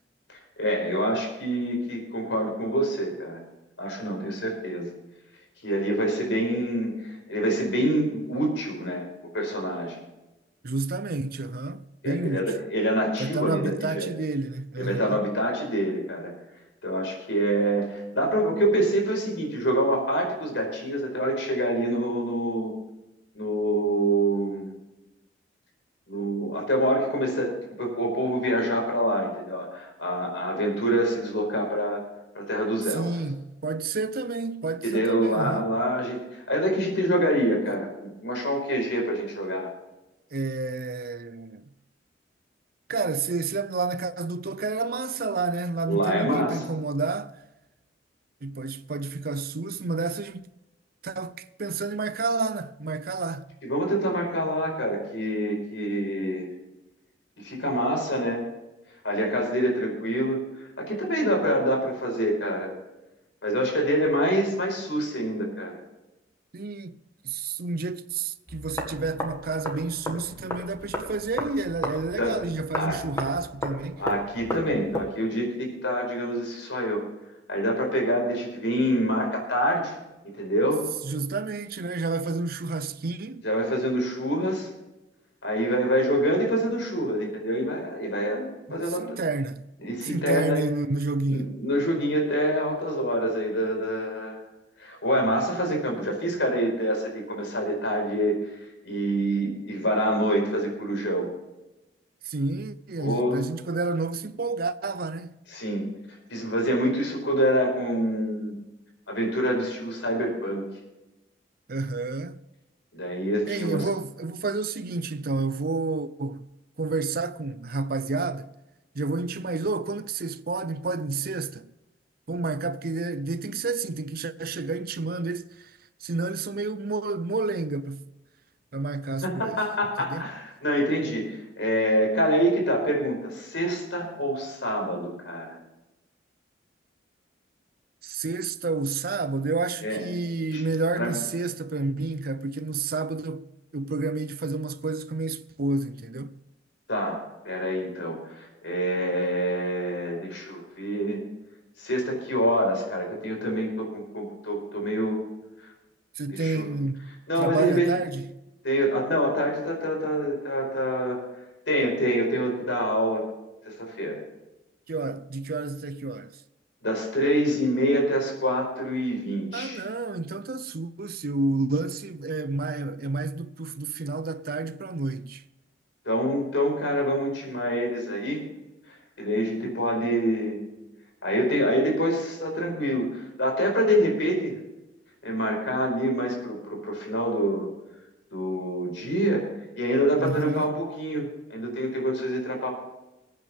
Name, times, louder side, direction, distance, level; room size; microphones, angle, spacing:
voice 1, 0.3-3.4 3.8-4.9 5.6-9.0 9.3-10.0 12.0-14.1 14.8-16.3 16.8-22.7 23.3-24.7 26.1-32.0 32.3-33.1 34.8-36.2 36.5-39.7 45.9-46.6 53.6-56.5 57.4-58.4 59.0-62.7 63.4-65.7 72.2-72.4 72.8-73.0 74.0-77.0 77.5-79.9 80.4-80.8 83.4-84.7 85.4-89.2 89.8-90.7 91.3-94.4 94.8-98.4 98.8-101.3 103.0-103.4 105.5-105.8 106.3-108.6 109.1-110.6 112.9-113.9 129.2-135.6 139.8-140.0 140.5-140.6 141.0-141.2 146.9-151.2 151.8-155.2 156.3-156.7 157.3-157.9 158.6-161.2 161.7-163.3 163.6-164.2 166.8-169.8 176.0-178.4 179.2-180.7 181.2-184.6 185.2-187.7 188.3-189.4 189.8-192.7, equal, 85° left, 4.9 m, -26 dB
voice 2, 10.6-12.5 13.2-15.2 32.9-35.7 37.7-37.8 40.3-41.6 42.9-47.3 48.4-50.5 51.0-53.5 66.5-67.0 67.2-74.0 81.0-83.4 88.7-89.6 90.0-91.5 102.3-105.3 111.7-112.4 113.5-116.4 116.8-118.5 118.9-121.7 122.3-125.7 126.0-128.0 128.7-129.6 130.0-130.2 138.0-143.5 143.7-146.4 156.2-157.1 157.4-158.3 164.9-166.3 169.5-175.4 190.2-190.7, right 3 dB, 55° right, 0.6 m, -30 dB
sound 1, 68.5-75.1, left 1 dB, 15° left, 2.0 m, -34 dB
22.0 x 9.2 x 3.6 m
head